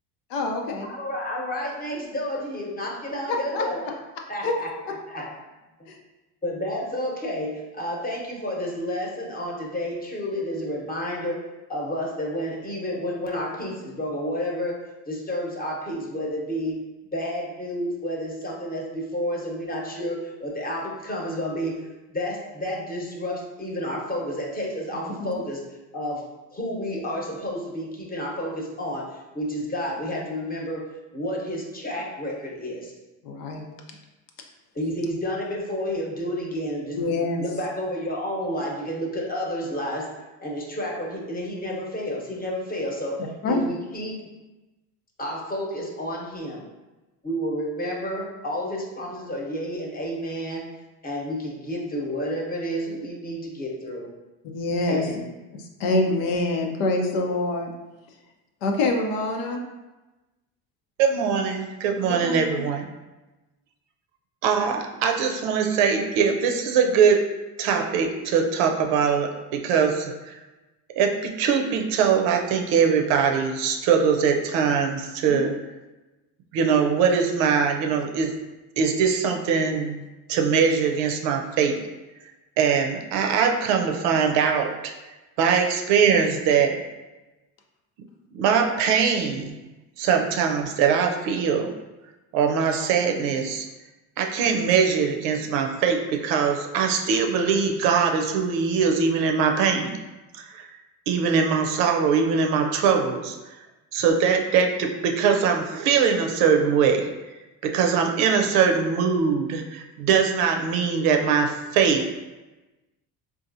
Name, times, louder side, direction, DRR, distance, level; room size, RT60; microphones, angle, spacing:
voice 1, 0.3-0.9 3.3-3.6 4.4-4.5 5.9-6.0 24.9-25.4 33.2-33.7 37.0-37.4 43.4-43.7 54.5-55.0 55.5-57.7 58.6-59.6 62.2-62.6 75.3-75.5, left 2 dB, 80° left, 2 dB, 0.7 m, -26 dB
voice 2, 0.9-3.9 4.3-5.3 5.8-5.9 6.4-11.4 11.7-14.8 15.1-16.8 17.1-25.6 25.9-26.2 26.5-30.9 31.1-32.9 34.7-37.0 37.4-40.1 40.4-43.2 43.4-44.2 45.2-46.6 47.2-50.6 51.0-54.1 54.9-55.2, equal, 20° left, -2 dB, 0.9 m, -30 dB
voice 3, 61.0-62.9 64.4-67.2 67.6-70.4 71.0-75.5 76.5-78.3 78.8-80.0 80.3-81.8 82.6-84.9 85.4-86.8 88.3-89.6 90.0-91.7 92.3-93.7 94.2-100.0 100.3-100.7 101.1-103.4 103.9-107.1 107.6-112.1, right 6 dB, 70° right, 4 dB, 0.6 m, -22 dB
4.0 x 2.4 x 2.6 m, 1.1 s
supercardioid pair, 85°, 47 cm